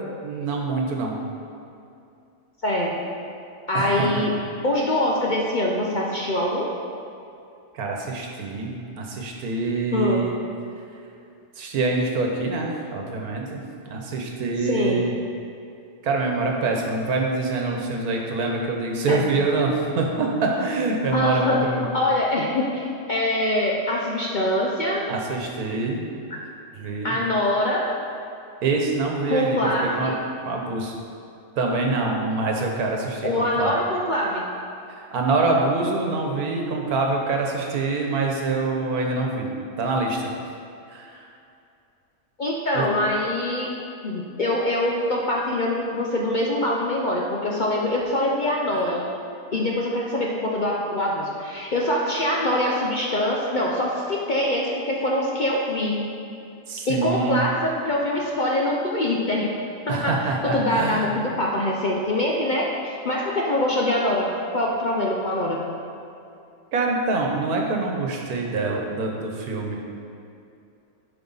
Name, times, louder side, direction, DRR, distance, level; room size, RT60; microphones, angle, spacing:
voice 1, 0.2-1.2 3.7-4.3 7.7-10.3 11.6-13.6 13.9-15.1 16.0-21.8 25.1-26.1 26.7-27.2 28.6-29.6 30.0-30.1 30.5-30.9 31.6-33.7 35.0-39.5 39.8-40.3 40.9-41.2 42.7-42.9 48.7-48.8 56.7-57.4 59.9-61.1 66.7-69.8, right 3 dB, 90° right, 1 dB, 1.5 m, -25 dB
voice 2, 2.6-2.9 3.7-4.3 4.6-6.7 9.9-10.2 14.6-15.0 19.1-19.2 21.1-21.6 21.9-25.1 27.0-27.8 29.3-30.2 33.2-34.4 42.4-43.7 44.0-49.0 49.5-56.0 56.9-59.5 59.9-64.3 64.5-65.6, left 1 dB, 50° left, -2 dB, 0.6 m, -24 dB
11.0 x 4.5 x 4.0 m, 2.6 s
omnidirectional pair, 1.5 m